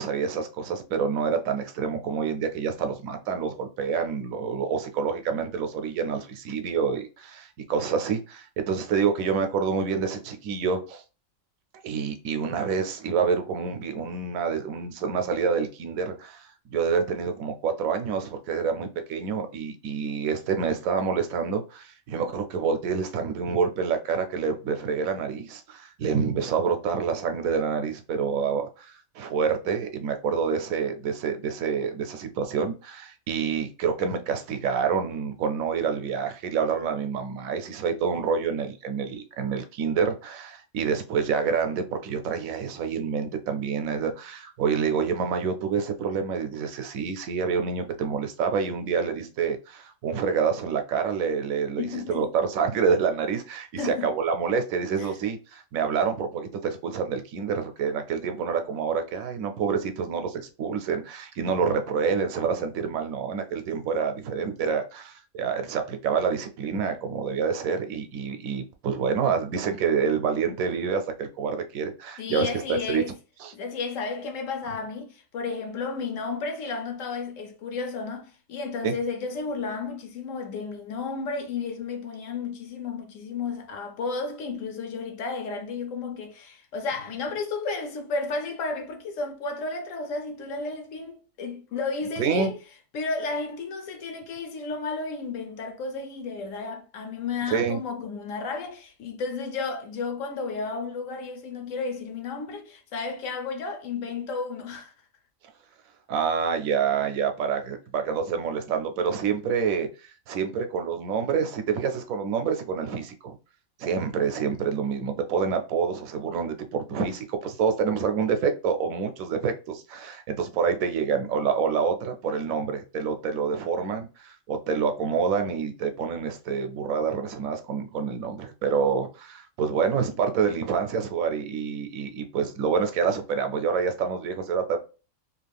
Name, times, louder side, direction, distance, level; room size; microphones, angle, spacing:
voice 1, 0.0-11.0 11.8-73.0 73.4-73.5 78.8-79.0 92.2-92.5 97.5-97.8 106.1-113.4 113.8-134.8, right 6 dB, 85° right, 1.0 m, -27 dB
voice 2, 51.8-52.3 53.8-54.1 55.0-55.1 72.2-73.2 73.5-92.6 92.9-104.9, left 4 dB, 75° left, 1.1 m, -32 dB
2.7 x 2.4 x 3.3 m
omnidirectional pair, 1.4 m